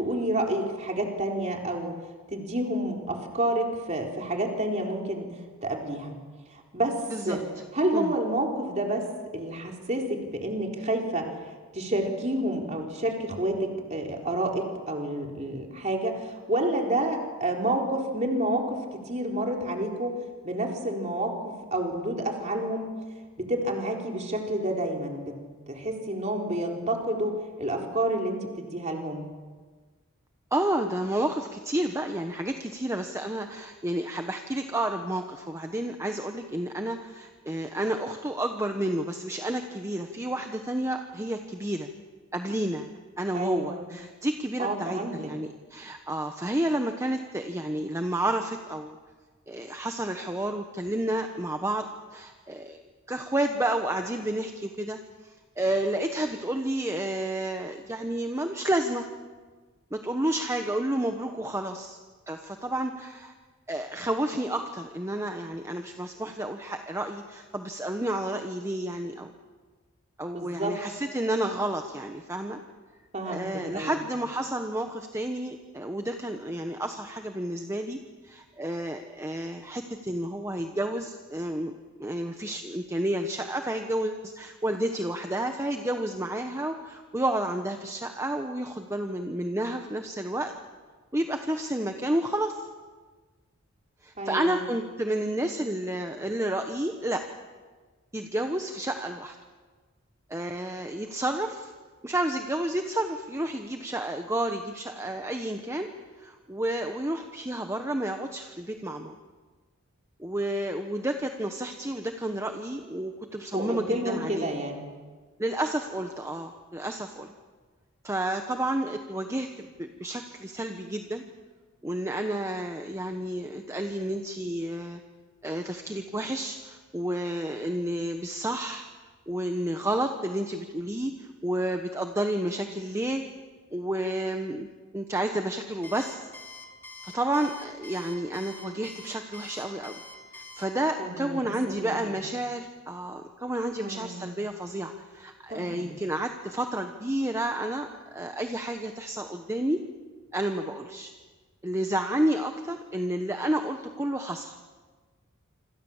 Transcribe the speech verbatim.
تقولي رأيك في حاجات تانية أو تديهم أفكارك في في حاجات تانية ممكن تقابليها. بس بالضبط. هل هو إمم. الموقف ده بس اللي حسسك بإنك خايفة تشاركيهم أو تشاركي اخواتك آه، آرائك أو ال- الحاجة، ولا ده آه، موقف من مواقف كتير مرت عليكم بنفس المواقف أو ردود أفعالهم بتبقى معاكي بالشكل ده دايما، بتحسي إنهم بينتقدوا الأفكار اللي انت بتديها لهم؟ آه، ده مواقف كتير بقى، يعني حاجات كتيرة، بس أنا يعني حابة أحكي لِك أقرب موقف، وبعدين عايزة أقول لِك إن أنا آآ أنا أخته أكبر منّه، بس مش أنا الكبيرة، في واحدة تانية هي الكبيرة قبلينا أنا وهو، أيوه. دي الكبيرة اه بتاعتنا يعني. فهمتك. آه، فهي لمّا كانت يعني لمّا عرفت أو آآ حصل الحوار واتكلمنا مع بعض آآ كاخوات بقى وقاعدين بنحكي وكده، آآ لقيتها بتقول لي آآ يعني ما لوش لازمة، ما تقولوش حاجة، قولي له مبروك وخلاص. آآ فطبعًا آآ خوّفني أكتر إن أنا يعني أنا مش مسموح لي أقول حق رأيي، طب بتسألوني على رأيي ليه يعني؟ أو أو يعني بالظبط. حسيت إن أنا غلط يعني، فاهمة؟ فهمتك، آآ لحد ما أيوه. حصل موقف تاني آآ وده كان يعني أصعب حاجة بالنسبة لي، آآ آآ حتّة إن هو هيتجوّز، آمم يعني ما فيش إمكانية لشقة، فهيتجوّز والدتي لوحدها، فهيتجوّز معاها ويقعد عندها في الشقة وياخد باله من منّها في نفس الوقت ويبقى في نفس المكان وخلاص. فأنا أيوه. كنت من الناس ال اللي رأيي لأ، يتجوّز في شقة لوحده. آآ يتصرّف، مش عاوز يتجوّز يتصرّف، يروح يجيب شقة إيجار، يجيب شقة أيًا كان و ويروح فيها برّه، ما يقعدش في البيت مع ماما. و وده كانت نصيحتي وده كان رأيي وكنت مصممة وقلت جدًا لهم كده عليه. يعني؟ للأسف قُلت آه، للأسف قُلت. فطبعًا اتواجهت ب بشكل سلبي جدًا، وإن أنا يعني اتقال لي إن أنتِ آآ تفكيرِك وِحِش، وإن مش صح، وإن غلط اللي أنتِ بتقوليه، وبتقدّري المشاكل ليه، وآمم أنتِ عايزة مشاكل وبس. فطبعًا يعني أنا اتواجهت بشكل وِحِش أوي، أوي. فده كوّن فاهماكِ عندي بقى صدقيني. مشاعر آه، كوّن عندي مشاعر إمم. سلبية فظيعة. آآ يمكن فاهماكِ. قعدت فترة كبيرة أنا آآ أي حاجة تحصل قدّامي أنا ما باقولش. اللي زعّلني أكتر إن اللي أنا قُلته كُلّه حصل.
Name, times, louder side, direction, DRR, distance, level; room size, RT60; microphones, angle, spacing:
voice 1, 0.0-1.9 2.3-5.3 5.6-6.2 6.5-7.4 7.7-9.1 9.3-11.3 11.7-20.1 20.4-22.9 23.4-25.4 25.7-29.3 43.3-43.8 44.6-45.3 70.3-70.7 73.1-74.0 94.2-94.6 113.5-114.8 141.0-142.1 143.8-144.3 145.5-145.9, right 1 dB, 35° right, 1 dB, 4.0 m, -29 dB
voice 2, 30.5-41.9 42.3-49.0 49.5-52.8 53.1-59.1 59.9-62.0 62.3-63.3 63.7-69.3 70.2-72.6 73.2-81.7 82.0-90.5 91.1-92.7 94.0-97.3 98.1-99.4 100.3-101.7 102.0-105.9 106.2-109.2 110.2-114.5 115.4-117.3 118.0-121.2 121.8-125.0 125.4-128.9 129.3-133.2 133.7-134.7 134.9-136.3 137.0-140.0 140.3-149.8 150.3-151.1 151.6-154.5, right 1 dB, 15° right, 5 dB, 1.1 m, -30 dB
Alarm, 135.8-140.7, left 2 dB, 10° left, 3.9 m, -45 dB
27.0 x 27.0 x 7.3 m, 1.4 s
head